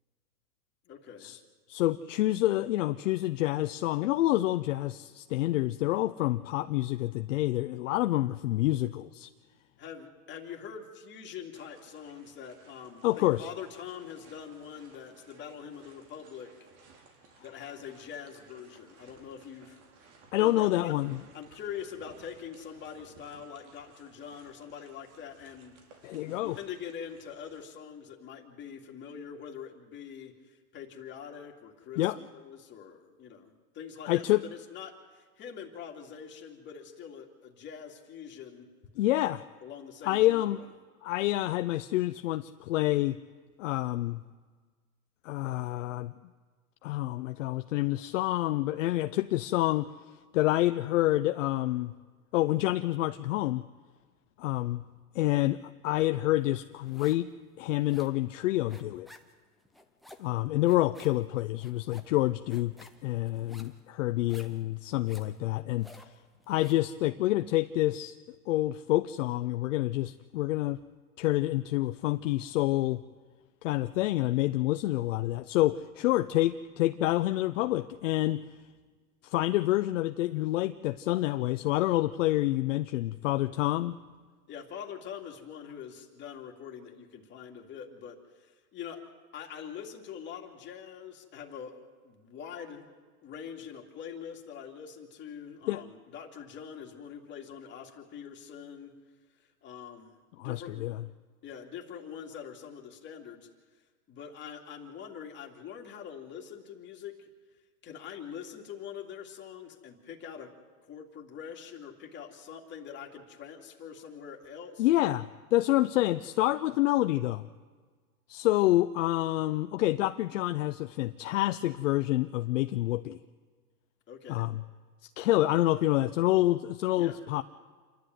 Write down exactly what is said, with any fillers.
Okay. So choose a, you know, choose a jazz song, and all those old jazz standards, they're all from pop music of the day. There, a lot of them are from musicals. Have Have you heard fusion type songs that? Um, of course. Father Tom has done one that's the Battle Hymn of the Republic that has a jazz version. I don't know if you've. I don't know that one. I'm curious about taking somebody's style like Doctor John or somebody like that and there you go. And to get into other songs that might be familiar, whether it be patriotic or Christmas yep. or, you know, things like I that. Took, so that it's not hymn improvisation, but it's still a, a jazz fusion. Yeah. Along the same I, um, I uh, had my students once play, um, uh, oh my God, what's the name of the song? But anyway, I took this song that I had heard, um, oh, When Johnny Comes Marching Home, um, and I had heard this great Hammond organ trio do it. Um, and they were all killer players. It was like George Duke and Herbie and something like that. And I just, like, we're going to take this old folk song and we're going to just, we're going to turn it into a funky soul kind of thing. And I made them listen to a lot of that. So sure, take, take Battle Hymn of the Republic and find a version of it that you like that's done that way. So I don't know the player you mentioned, Father Tom. Yeah, Father Tom is one who has done a recording that you can find of it. But, you know, I, I listen to a lot of jazz, have a wide range in a playlist that I listen to. Yeah. Um, Doctor John is one who plays on it, Oscar Peterson. Um, Oscar, yeah. Yeah, different ones that are some of the standards. But I, I'm wondering, I've learned how to listen to music. Can I listen to one of their songs and pick out a chord progression or pick out something that I could transfer somewhere else? Yeah, that's what I'm saying. Start with the melody, though. So, um, okay, Doctor John has a fantastic version of Makin' Whoopee. Okay. Um, it's killer. I don't know if you know that. It's an old, it's an old yeah. pop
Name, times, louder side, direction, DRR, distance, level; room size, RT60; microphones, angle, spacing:
voice 1, 0.9-1.3 9.8-16.6 17.4-19.8 20.3-20.9 21.3-25.8 26.2-34.4 34.7-38.7 39.6-40.6 84.5-89.1 89.3-92.9 93.2-99.0 99.6-100.9 101.4-103.5 104.1-107.3 107.8-110.5 110.8-114.9 124.1-124.5 127.0-127.2, left 8 dB, 25° left, 2 dB, 2.5 m, -44 dB
voice 2, 1.7-9.3 13.0-13.5 20.3-21.2 26.0-26.6 32.0-32.2 34.1-34.4 39.0-39.4 40.0-40.6 41.0-43.2 43.6-44.2 45.2-46.1 46.8-49.9 50.3-51.9 52.3-53.6 54.4-54.9 55.1-57.3 57.6-59.1 60.2-62.8 63.0-65.9 66.5-68.1 68.5-70.8 71.2-73.0 73.6-78.4 79.2-84.0 95.7-95.8 100.4-101.0 114.8-117.5 118.3-123.2 124.3-124.6 125.2-127.4, left 16 dB, 55° left, 10 dB, 0.7 m, -28 dB
sound 1, 11.5-27.6, right 4 dB, 65° right, 4.7 m, -59 dB
sound 2, 56.4-57.3 57.6-66.9, left 1 dB, ahead, 0.5 m, -55 dB
27.5 x 12.0 x 9.4 m, 1.5 s
hypercardioid pair, 145°, 46 cm